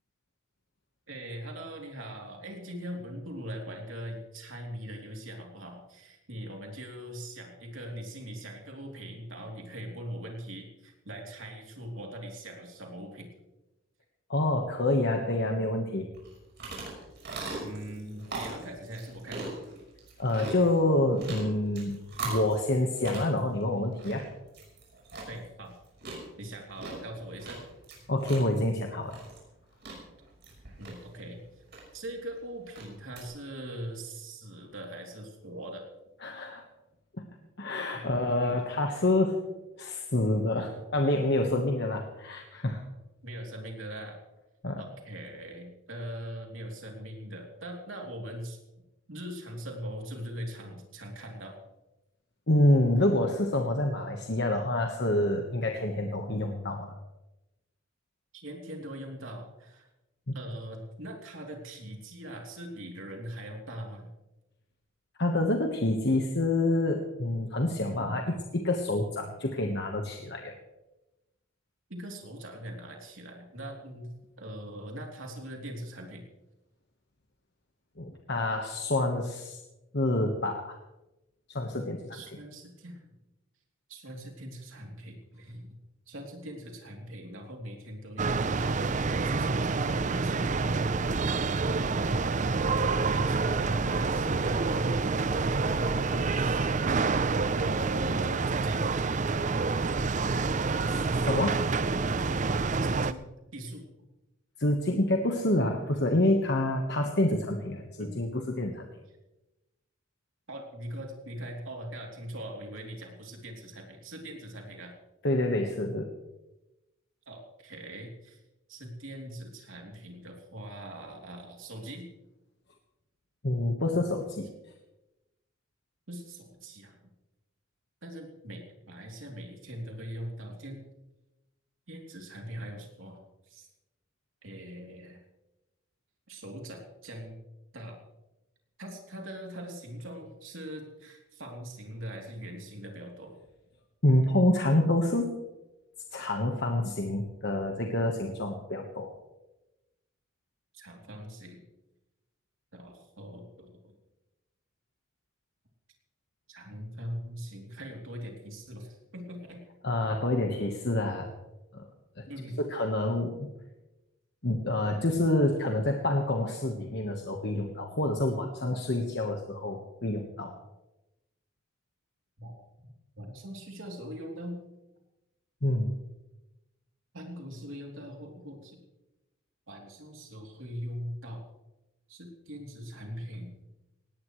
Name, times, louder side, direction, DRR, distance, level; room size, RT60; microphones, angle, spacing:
voice 1, 1.1-13.3 17.6-19.8 25.3-25.8 26.4-27.6 30.8-31.4 31.9-35.8 37.9-38.0 38.4-38.6 38.9-39.0 43.2-44.2 44.7-48.6 49.1-51.5 58.3-59.9 60.3-64.1 68.0-68.2 71.9-76.2 82.1-83.0 83.9-85.8 86.1-88.8 89.2-90.6 91.6-92.3 92.6-96.0 96.3-96.8 97.6-98.9 102.9-103.3 103.5-103.9 108.0-108.2 110.5-114.9 117.3-118.4 118.7-122.1 126.1-127.0 128.0-130.8 131.9-133.2 133.5-133.7 134.4-135.2 136.3-137.4 137.7-138.0 138.8-143.3 150.7-151.6 152.7-153.9 156.5-159.6 162.3-162.6 172.4-172.5 173.2-174.6 177.1-178.8 179.7-181.4 182.1-183.5, equal, 90° right, 1 dB, 3.2 m, -41 dB
voice 2, 14.3-16.1 20.2-24.2 28.1-29.2 36.2-36.6 37.6-39.4 39.8-42.8 44.6-44.8 52.5-57.0 60.3-60.4 65.2-68.2 68.5-70.5 78.0-79.6 79.9-80.8 81.5-82.2 101.3-101.6 104.6-108.9 115.2-116.1 123.4-124.5 144.0-145.3 146.1-149.1 159.8-161.3 161.7-161.8 162.2-162.3 162.6-163.5 164.4-170.6 175.6-175.9, left 1 dB, 55° left, 3 dB, 1.4 m, -27 dB
sound 1, 16.1-33.2, right 3 dB, 60° right, 6.1 m, -42 dB
sound 2, 88.2-103.1, right 4 dB, 40° right, 0.6 m, -27 dB
18.5 x 18.5 x 3.2 m, 1.0 s
head